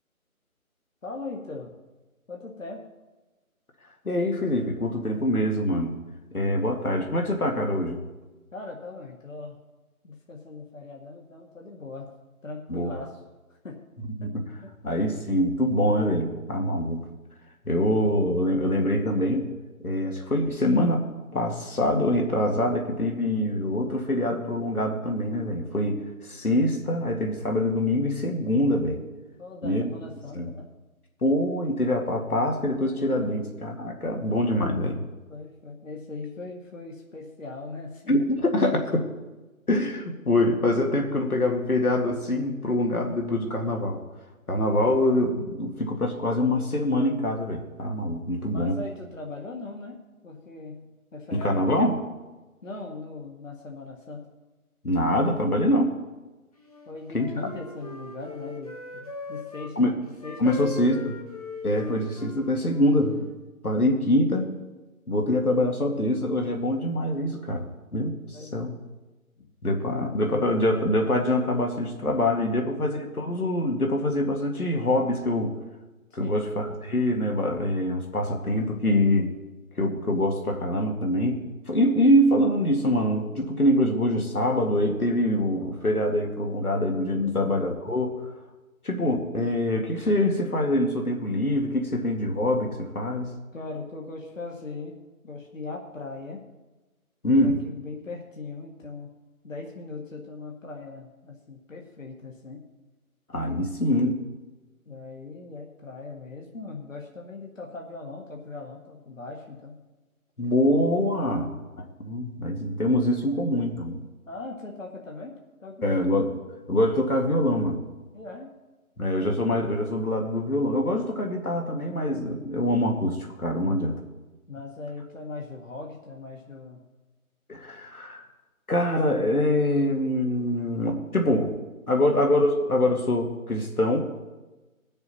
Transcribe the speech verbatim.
Fala, Ítalo. Quanto tempo? E aí, Felipe, quanto tempo mesmo, mano? É, boa tarde. Como é que você tá, cara, hoje? Cara, tá bem. Tô descansando no feriadão, então tô de boa. Boa. Tranquilaço. Aí sim, muito bom, né, velho? Tá maluco. Eu, eu lembrei também, é, acho que foi semana passada ou retrasada que teve outro feriado prolongado também, né, velho? Foi sexta, aí teve sábado e domingo e segunda, velho. Tô da Meu Semana Deus do Santa, céu. né? Pô, e teve a a Páscoa e depois Tiradentes. Caraca, bom demais, velho. Foi, foi. Esse aí foi, foi especial, né? Assim. Foi, fazia tempo que eu não pegava um feriado assim, prolongado depois do carnaval. Carnaval eu, eu fico pra quase uma semana em casa, velho. Tá maluco, muito Mas bom. aí tu trabalhou não, né? Porque é No feriado carnaval? mesmo? Não, no- na Semana Santa. Nada, trabalhei não. Foi de Quem quinta, sabe? se eu não me engano, né? De, de sexta, Come- de sexta Começou pra sexta. segunda. É, foi de sexta até segunda. Parei quinta, voltei a trabalhar só terça. Hoje é bom demais isso, cara. Meu Deus do Pois é. céu. Deu pra, deu pra, adiantar, deu pra adiantar bastante trabalho. E deu pra fazer todos os. Deu pra fazer bastante hobbies que eu, que eu gosto Sim. de fazer, né? va- é, uns passatempos que, que, eu, que eu gosto pra caramba também. E, e falando nisso, mano, tipo que nem hoje, hoje é sábado, aí teve o feriado aí prolongado aí do Dia do Trabalhador. Tipo, é, o que que você, você faz aí no seu tempo livre? O que que você tem de hobby que você faz? Cara, o que eu gosto de fazer, gosto de ir à praia, que é aqui Hum, bem pertinho, então dez minutos eu tô numa praia, assim, perfeita, assim. aí sim. E aí é praia mesmo. Eu gosto também de tocar violão, toco violão, toco baixo, então. Boa! Hum, Mas temos isso em comum, então. Ah, você toca também? Toca o É, eu quê? gosto, eu gosto de tocar violão, mano. E aí? É, eu já sou mais, eu já sou do lado do violão. Eu gosto de tocar guitarra também, mas eu amo acústico, cara, não adianta. Mas aí tu é mais do rock, tu é mais do. Cara, é, hum, tipo, agora, agora, agora eu sou cristão,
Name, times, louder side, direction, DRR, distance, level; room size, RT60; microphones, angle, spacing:
voice 1, 1.0-1.7 2.3-2.9 8.5-9.6 10.0-12.2 12.4-13.2 13.6-13.9 14.6-14.7 29.4-30.7 33.0-33.3 34.1-35.0 35.3-38.1 48.5-51.8 52.6-54.3 56.9-61.1 68.3-68.7 69.4-69.5 76.2-76.4 87.1-87.5 93.5-95.0 95.2-96.4 97.4-99.1 99.4-102.7 104.9-109.8 111.1-111.7 113.3-113.4 114.3-116.0 118.1-118.5 124.5-126.8, left 3 dB, 60° left, 0 dB, 1.9 m, -40 dB
voice 2, 4.1-6.0 6.3-8.0 12.7-12.9 14.2-14.4 14.8-17.1 17.7-19.5 19.8-21.1 21.3-29.0 29.6-29.9 30.4-30.5 31.2-35.0 38.1-39.0 39.7-44.0 44.5-48.8 51.3-51.9 54.8-55.9 57.1-57.5 59.8-60.0 60.4-61.2 61.6-63.3 63.6-64.6 65.1-68.7 69.6-75.5 76.1-79.3 79.8-88.2 88.8-93.3 97.2-97.6 103.3-104.1 110.4-111.5 112.0-114.0 115.8-116.3 116.7-117.8 119.0-124.0 127.5-128.3 128.7-131.6 131.9-134.0, left 1 dB, 80° left, 1 dB, 2.1 m, -24 dB
Wind instrument woodwind instrument, 56.6-59.7 60.2-63.4, left 3 dB, 25° left, 1.1 m, -40 dB
20.0 x 6.8 x 4.3 m, 1.1 s
figure-of-eight pair, 160°, 43 cm